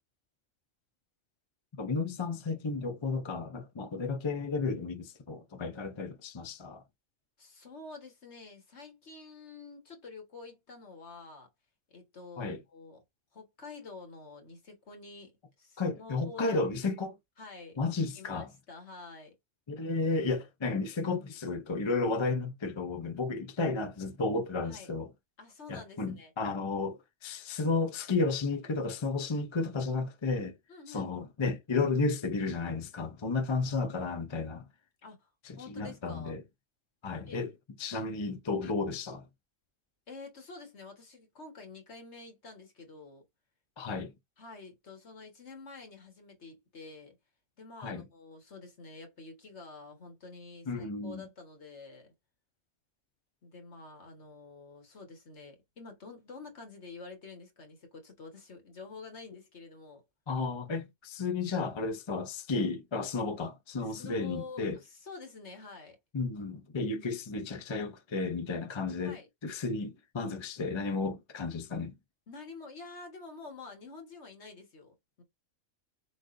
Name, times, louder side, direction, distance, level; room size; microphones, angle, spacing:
voice 1, 1.8-6.8 12.4-12.6 15.8-17.2 17.8-18.5 19.7-25.1 25.7-30.6 30.9-34.7 35.5-36.4 37.0-37.5 37.8-39.2 43.8-44.1 47.8-48.0 50.7-51.3 60.3-64.8 66.1-69.2 69.4-71.9, left 3 dB, 35° left, 0.4 m, -33 dB
voice 2, 7.4-11.5 11.9-13.0 13.3-15.3 15.6-16.7 17.4-17.8 18.1-19.3 24.6-24.9 25.4-26.3 30.7-31.1 35.0-36.4 37.3-37.4 40.1-43.2 44.4-47.2 47.6-52.1 53.4-60.0 63.8-66.0 69.0-69.3 72.3-75.2, left 4 dB, 55° left, 1.8 m, -48 dB
6.4 x 3.2 x 2.6 m
omnidirectional pair, 1.4 m